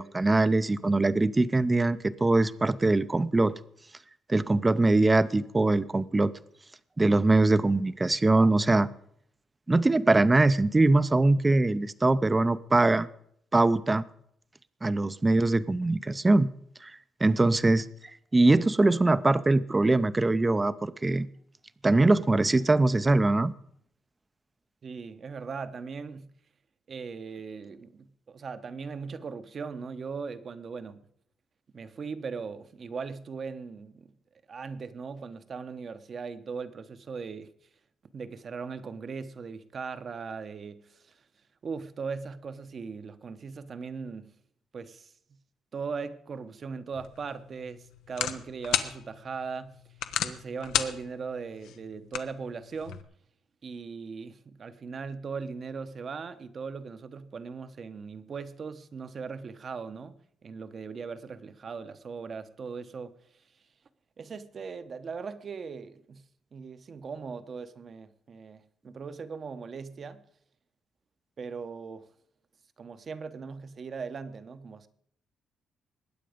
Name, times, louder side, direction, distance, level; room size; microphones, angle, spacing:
voice 1, 0.0-3.5 4.3-6.3 7.0-8.9 9.7-13.1 13.5-14.0 14.8-16.5 16.8-16.9 17.2-17.9 18.3-21.3 21.8-23.5, right 2 dB, 20° right, 0.6 m, -22 dB
voice 2, 24.8-26.3 26.9-31.0 31.7-34.1 34.5-37.5 38.1-41.2 41.6-44.3 44.7-45.1 45.7-49.8 50.2-53.1 53.6-63.2 64.2-66.2 66.5-70.2 71.4-72.1 72.8-74.9, right 5 dB, 45° right, 1.0 m, -39 dB
sound 1, 46.9-53.0, left 9 dB, 90° left, 0.9 m, -35 dB
21.0 x 9.0 x 5.1 m
cardioid pair, 90°, 0 cm